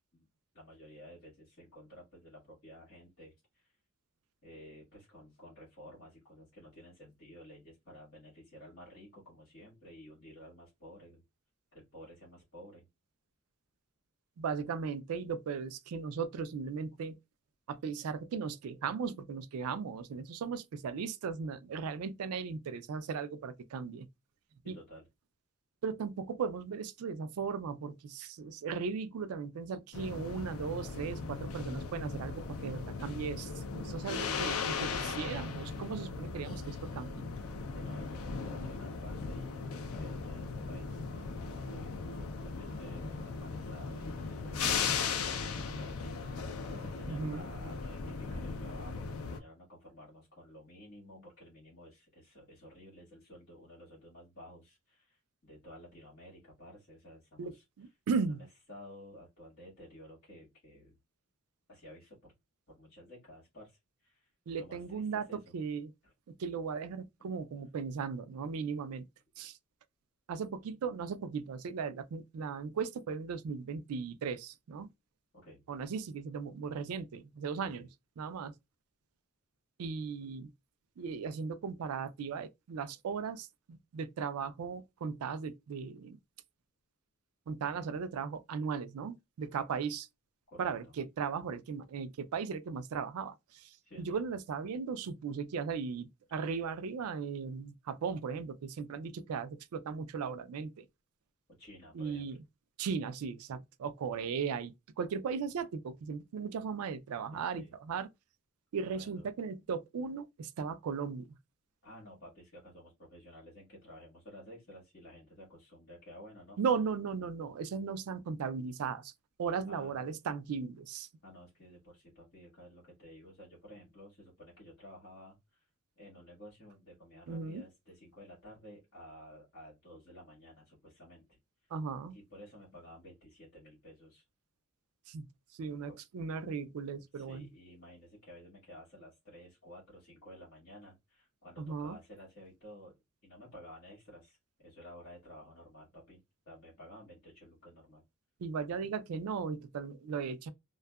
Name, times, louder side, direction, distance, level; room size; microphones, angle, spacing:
voice 1, 0.5-3.7 4.4-11.2 11.7-12.9 24.6-25.1 37.7-46.4 46.7-57.9 58.3-61.0 61.7-62.3 62.7-65.6 66.0-66.1 75.3-75.6 77.6-77.9 90.5-90.9 93.8-94.3 101.5-102.3 107.3-107.7 108.8-109.3 111.8-116.6 119.7-120.1 121.2-125.7 125.9-131.7 132.1-134.2 135.9-136.0 136.7-148.0, equal, 45° left, 1.4 m, -53 dB
voice 2, 14.4-17.2 17.7-24.1 24.7-24.8 25.8-37.2 47.1-47.4 57.4-58.4 64.5-65.9 66.3-69.1 69.4-69.6 70.3-74.9 75.7-77.9 78.2-78.5 79.8-80.5 81.0-86.2 87.5-90.1 90.6-93.8 94.1-100.9 101.9-102.4 102.8-108.1 108.7-111.3 116.6-119.1 119.4-121.1 127.3-127.6 131.7-132.2 135.1-135.3 135.6-137.5 141.6-142.0 148.4-150.5, right 5 dB, 85° right, 0.4 m, -37 dB
sound 1, 29.9-49.4, left 5 dB, 75° left, 0.5 m, -38 dB
2.6 x 2.3 x 2.2 m
head